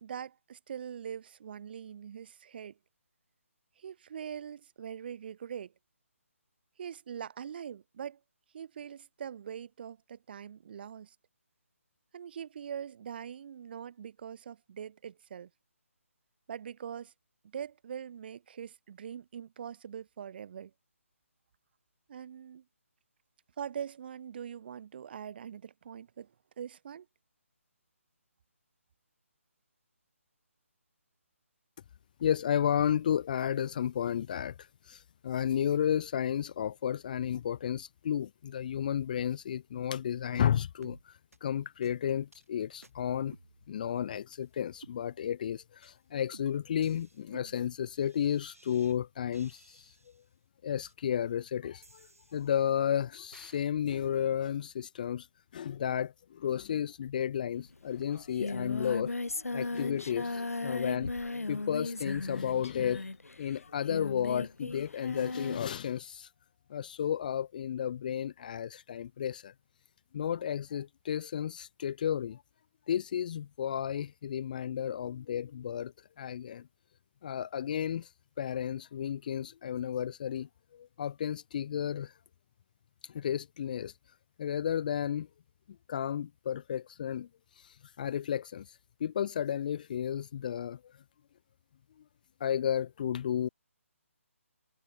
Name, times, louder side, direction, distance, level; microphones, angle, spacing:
voice 1, 0.0-2.7 3.8-5.7 6.8-8.2 8.5-11.2 12.1-15.5 16.5-17.1 17.5-20.7 22.1-22.6 23.6-26.3 26.6-27.1, right 8 dB, 45° right, 3.5 m, -42 dB
voice 2, 32.2-43.4 43.7-49.9 50.6-55.3 55.5-59.2 59.5-61.1 61.5-63.1 63.4-66.3 66.7-69.5 70.1-72.4 72.9-76.7 77.2-78.1 78.4-82.1 83.0-83.9 84.4-85.3 85.9-87.3 87.6-90.9 92.4-93.5, left 9 dB, 35° left, 0.4 m, -33 dB
sound 1, 40.3-40.5 40.8-41.0 41.3-41.4 41.8-41.9 42.3-42.5 42.8-42.9 43.3-44.0 44.3-44.4 44.8-45.4 45.8-46.0 46.3-49.0 49.3-50.2 50.8-50.9 51.8-52.8 53.3-53.6, right 3 dB, 80° right, 4.7 m, -55 dB
Singing, 57.7-57.8 58.0-65.7, left 3 dB, 85° left, 1.8 m, -37 dB
figure-of-eight pair, 150°, 8 cm